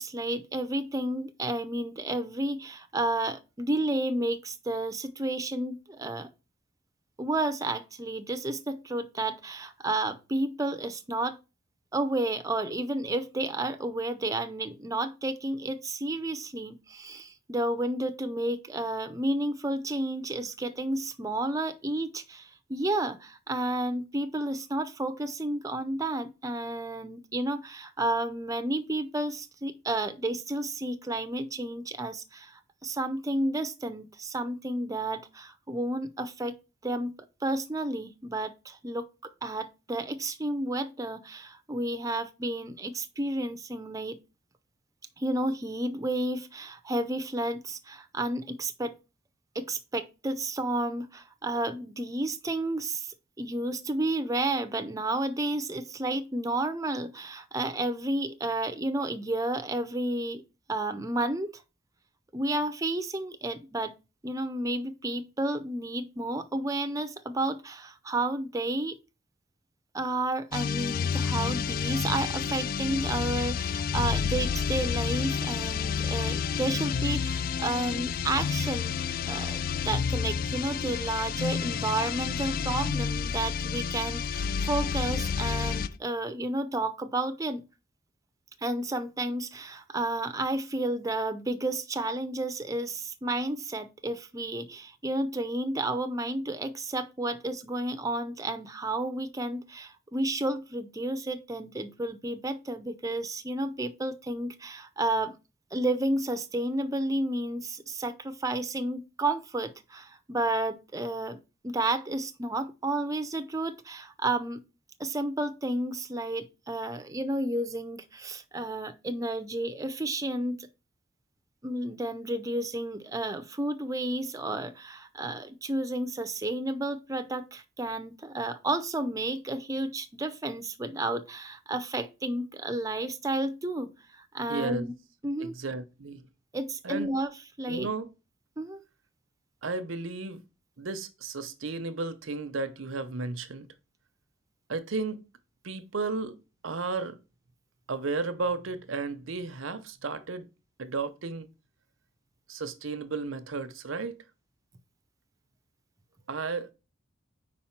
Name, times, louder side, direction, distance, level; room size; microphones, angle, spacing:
voice 1, 0.0-6.3 7.2-11.4 11.9-36.5 36.8-37.1 37.4-44.2 45.2-48.9 49.5-60.4 60.7-61.6 62.3-63.9 64.2-69.0 69.9-78.9 79.3-79.6 79.8-87.6 88.6-105.3 105.7-111.4 111.6-114.6 115.0-120.7 121.6-134.9 135.2-135.5 136.5-137.9 138.6-138.8, right 1 dB, 15° right, 0.5 m, -31 dB
sound 1, 70.5-86.0, left 6 dB, 45° left, 0.3 m, -30 dB
voice 2, 134.5-134.9 135.4-136.3 136.8-137.1 137.7-138.1 139.6-140.4 140.8-143.7 144.7-145.3 145.6-146.4 146.6-147.2 147.9-150.5 150.8-151.5 152.5-154.2 156.3-156.7, right 3 dB, 85° right, 0.8 m, -33 dB
5.2 x 4.2 x 5.8 m
head